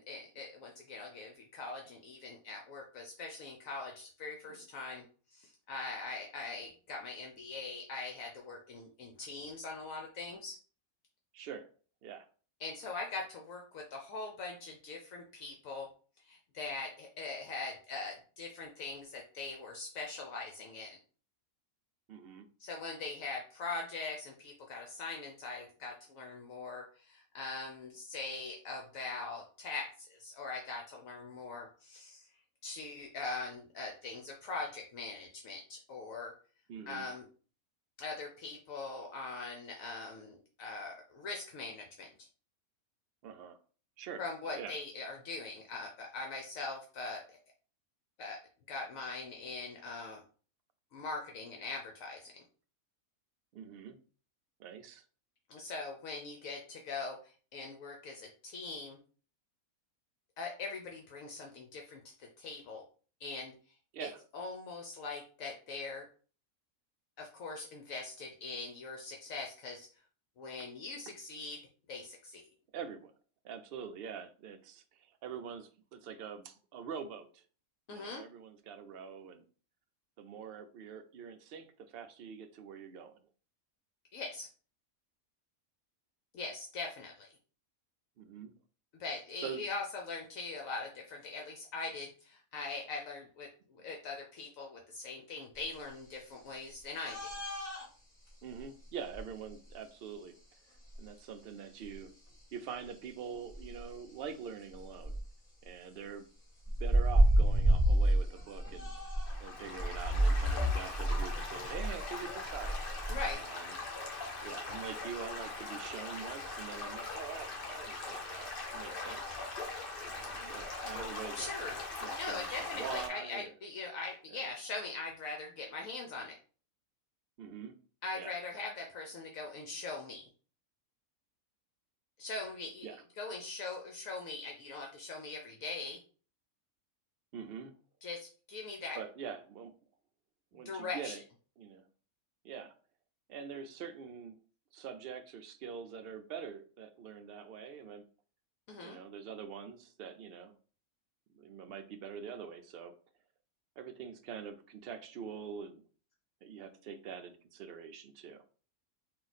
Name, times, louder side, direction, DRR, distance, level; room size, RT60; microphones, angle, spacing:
voice 1, 0.0-5.0 5.3-10.6 12.6-15.9 16.3-21.0 22.6-32.3 32.6-36.3 36.9-37.2 38.0-42.1 44.2-47.2 48.2-48.4 48.7-50.2 50.9-52.3 55.5-59.0 60.4-62.8 63.2-63.5 64.0-64.1 64.3-66.1 67.2-69.9 70.4-71.6 71.9-72.4 77.9-78.2 84.1-84.5 86.3-87.3 89.0-97.3 113.1-113.4 121.3-121.7 122.2-126.4 128.0-130.3 132.2-132.9 133.2-136.0 138.0-139.0 140.5-141.2 148.7-149.0, left 3 dB, 70° left, 1 dB, 1.0 m, -42 dB
voice 2, 11.3-11.7 12.0-12.3 22.1-22.5 36.7-37.1 43.2-43.6 44.0-44.2 44.5-44.8 53.5-54.0 54.6-55.0 63.9-64.2 71.1-71.2 72.7-73.1 73.4-77.4 77.9-79.4 80.2-81.7 81.9-83.2 88.2-88.5 89.4-89.6 98.4-100.3 101.0-102.1 102.5-105.2 105.6-106.3 106.8-108.9 109.4-112.7 113.3-113.7 114.4-119.4 120.1-121.7 122.0-123.5 124.3-124.4 127.4-127.8 128.2-128.4 132.8-133.0 137.3-137.7 138.9-139.7 140.5-141.2 141.6-141.8 142.4-142.7 143.3-144.4 144.7-148.1 148.8-150.5 151.3-152.9 153.8-155.8 156.4-158.4, right 7 dB, 70° right, 8 dB, 0.5 m, -45 dB
sound 1, 97.0-97.9 99.1-99.2 100.9-101.0 101.9-102.0 103.5-103.8 104.3-104.4 104.8-105.2 106.6-109.4 109.8-113.3, right 1 dB, 25° left, 2.2 m, -29 dB
Stream / Gurgling / Trickle dribble, 109.3-123.1, left 3 dB, 45° left, 0.9 m, -41 dB
3.7 x 2.5 x 4.0 m, 0.40 s
omnidirectional pair, 1.5 m